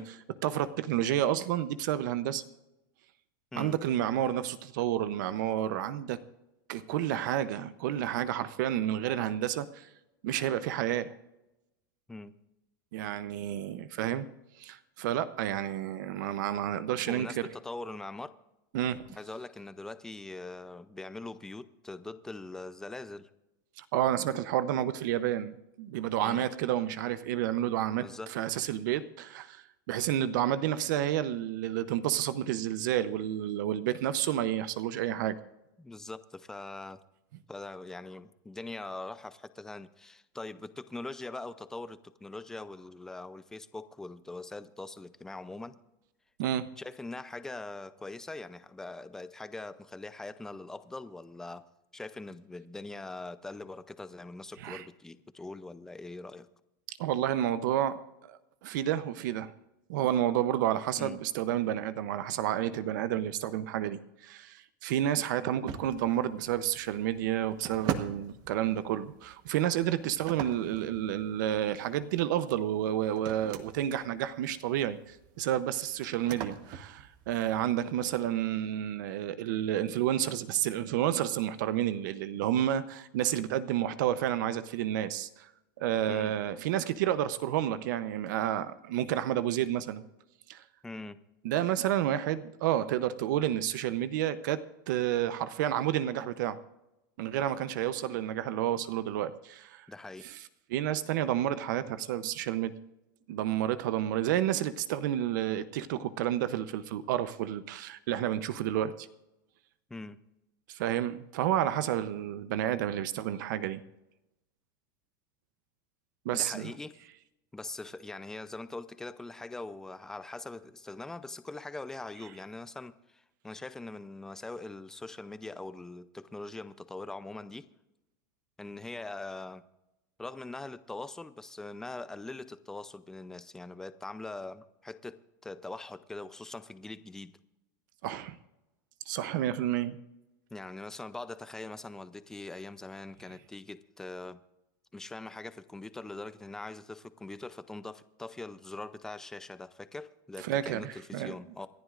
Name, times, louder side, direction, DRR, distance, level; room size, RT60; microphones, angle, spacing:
voice 1, 0.0-2.4 3.5-6.2 6.7-9.9 10.2-11.1 12.9-14.2 14.6-17.4 18.7-19.1 23.8-35.4 46.4-46.7 54.6-54.8 57.0-58.0 58.3-59.5 59.9-85.5 85.8-90.0 90.5-90.6 91.4-94.6 94.9-96.6 97.2-99.9 100.2-100.4 100.7-102.7 103.3-109.1 110.7-113.8 116.2-116.7 138.0-138.4 139.1-140.0 150.4-151.3, right 11 dB, 65° right, 13 dB, 0.7 m, -30 dB
voice 2, 17.1-18.3 19.1-23.3 26.2-26.5 28.0-28.3 35.8-37.0 37.5-45.8 46.8-51.6 51.9-56.5 61.0-61.2 86.1-86.3 90.8-91.2 99.9-100.3 109.9-110.2 116.3-117.0 117.5-127.7 128.6-129.6 130.2-137.3 140.5-144.4 144.9-151.7, left 2 dB, 5° left, 13 dB, 0.5 m, -42 dB
sound 1, 65.7-78.3, right 8 dB, 40° right, 1.1 m, -42 dB
27.5 x 11.5 x 2.5 m, 0.94 s
supercardioid pair, 160°, 11 cm